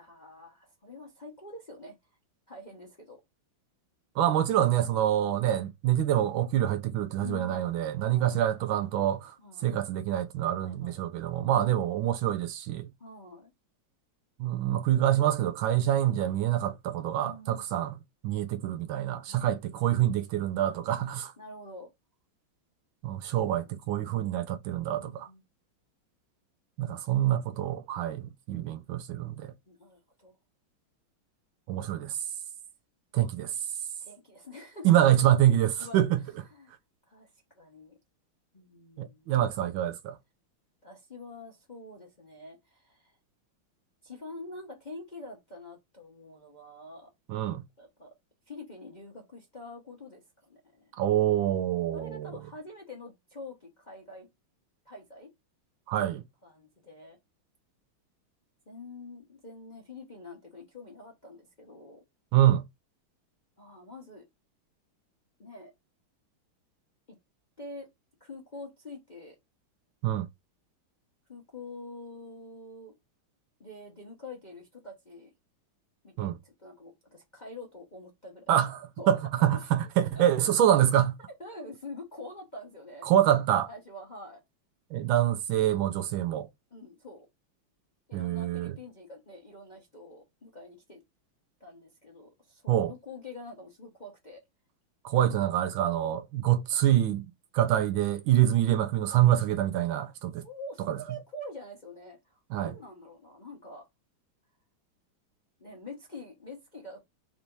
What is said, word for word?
ああ、それは最高ですよね。大変ですけど。まあもちろんね、そのね、寝ててもお給料入ってくるっていう立場じゃないので、何かしらやっとかんとうん。生活できないっていうのはあるんではいはい。しょうけども、まあでも面白いですし、はい。うん、まあ繰り返しますけど、会社員じゃ見えなかったことがたくさん見えてくるみたいな、社会ってこういうふうにできてるんだとか、なるほど。うん商売ってこういうふうに成り立ってるんだとか、なんかそんなことを、はい、日々勉強してるんで、なるほど。面白いです。天気です。天気ですね。今が一番天気です。今が、確かに。うえん、山木さんはいかがですか？私はそうですね。一番なんか天気だったなと思うのは、うん。やっぱフィリピンに留学したことですかね。それが多分おー。初めての長期海外滞在っていうはい。感じで、全然ね、フィリピンなんて国興味なかったんですけど、うん。まあ、まずね、行って空港着いて、うん。空港で出迎えている人たち見て、うん。ちょっとなんかもう私帰ろうと思ったぐらい、あ、怖かったです。え、え、そ、そうなんですか？なんかすごい怖かったんですよね。怖かった。最初は、はい。え男性も女性も。うん、そう。へいろんなフィリピンえ。人がね、いろんな人を迎えに来てたんですけど、そのほう。光景がなんかもうすごい怖くて。怖いとなんかあれですか、あの、ごっついガタイで入れ墨入れまくりのサングラスかけたみたいな人で、そう、そういうとかですかね？行為じゃないですよね。はい。なんなんだろうな。なんか、ね、目つき、目つきが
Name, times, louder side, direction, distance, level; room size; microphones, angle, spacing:
voice 1, 0.0-2.0 2.5-3.2 5.1-5.4 7.2-7.7 8.0-8.4 9.4-9.7 10.6-11.0 11.5-11.9 13.0-13.5 17.2-17.7 19.3-19.6 21.4-21.9 23.4-23.5 25.0-25.4 29.7-30.4 34.0-35.1 35.8-36.1 36.5-36.7 37.1-38.0 38.5-39.3 40.8-43.2 44.0-47.1 47.8-48.1 48.5-50.9 51.9-54.3 54.8-55.3 55.9-56.1 56.4-57.2 58.7-62.0 63.6-64.3 65.4-65.7 67.1-67.2 67.6-67.9 68.2-69.4 71.3-72.9 73.6-75.3 76.0-78.6 79.0-79.1 79.4-79.8 80.1-80.2 81.4-83.1 83.7-84.4 86.7-87.3 88.1-91.0 91.6-94.4 95.6-95.7 100.4-103.8 105.6-107.0, left 2 dB, 35° left, 0.7 m, -46 dB
voice 2, 4.2-9.3 9.6-12.9 14.4-18.0 18.2-21.3 23.0-25.3 26.8-29.5 31.7-32.2 33.1-33.5 34.8-36.2 39.0-40.2 47.3-47.6 51.0-52.4 55.9-56.2 62.3-62.6 70.0-70.3 76.2-76.3 78.5-81.2 83.0-83.7 84.9-86.5 88.1-88.7 92.7-92.9 95.0-97.3 97.5-100.5 100.9-101.0 102.5-102.7, right 11 dB, 75° right, 1.3 m, -26 dB
4.2 x 2.7 x 4.5 m
omnidirectional pair, 2.3 m